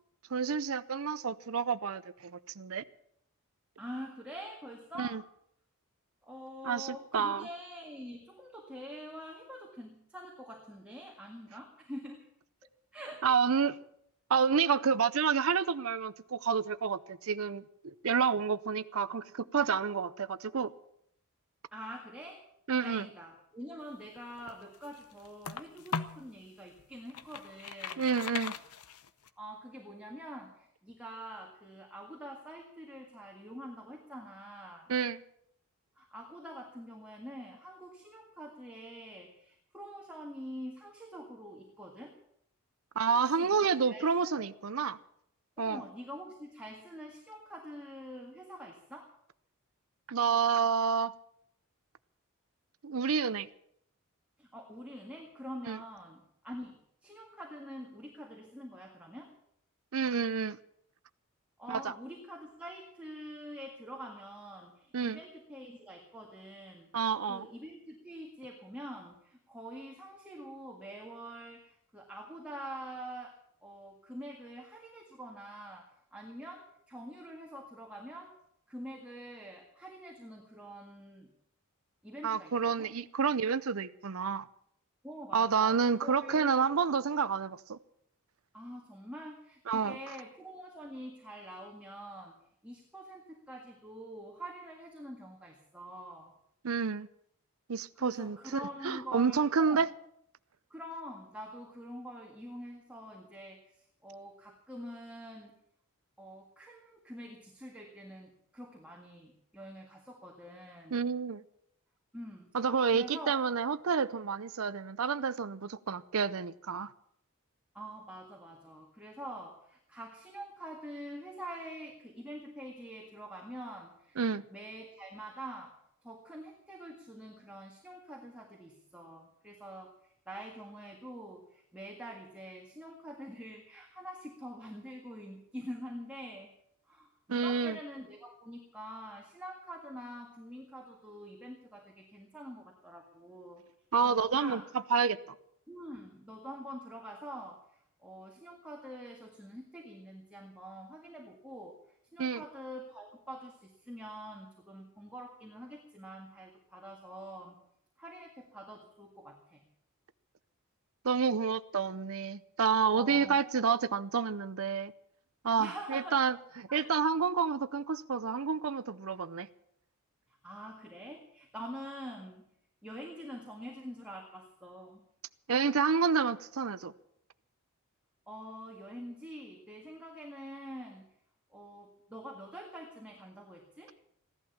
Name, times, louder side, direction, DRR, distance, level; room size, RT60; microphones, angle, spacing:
voice 1, 0.3-2.8 5.0-5.2 6.6-7.5 13.2-13.8 14.3-20.7 22.7-23.1 28.0-28.5 34.9-35.2 43.0-45.0 45.6-45.8 50.1-51.1 52.8-53.5 55.7-55.8 59.9-60.6 61.7-61.9 64.9-65.2 66.9-67.5 82.2-84.5 85.3-87.8 89.7-90.0 96.6-97.1 97.7-99.9 110.9-111.4 112.5-116.9 124.2-124.4 137.3-137.8 143.9-144.6 144.9-145.2 152.2-152.4 161.0-164.9 165.4-166.4 166.7-169.5 175.5-176.9, right 6 dB, 65° right, 15 dB, 0.6 m, -29 dB
voice 2, 3.8-5.2 6.2-12.3 12.9-13.3 21.7-22.5 22.8-28.1 29.4-34.9 35.9-42.1 43.2-44.5 45.6-49.1 54.4-56.7 57.0-59.3 61.6-66.9 67.3-78.3 78.7-81.3 82.0-82.9 85.0-86.7 88.5-96.3 97.9-99.9 100.7-105.5 106.2-111.0 112.1-112.5 112.9-113.4 117.7-124.2 124.5-136.5 136.8-143.6 144.0-144.6 145.7-147.6 148.0-151.8 152.1-157.6 158.0-159.6 162.9-163.5 165.6-166.2 166.7-166.9 170.4-172.5 172.8-175.0 178.3-181.1 181.5-183.9, equal, 5° right, -1 dB, 1.9 m, -46 dB
sound 1, 24.2-26.3 26.8-29.3, left 6 dB, 80° left, 0.8 m, -39 dB
16.0 x 11.5 x 7.1 m, 0.72 s
head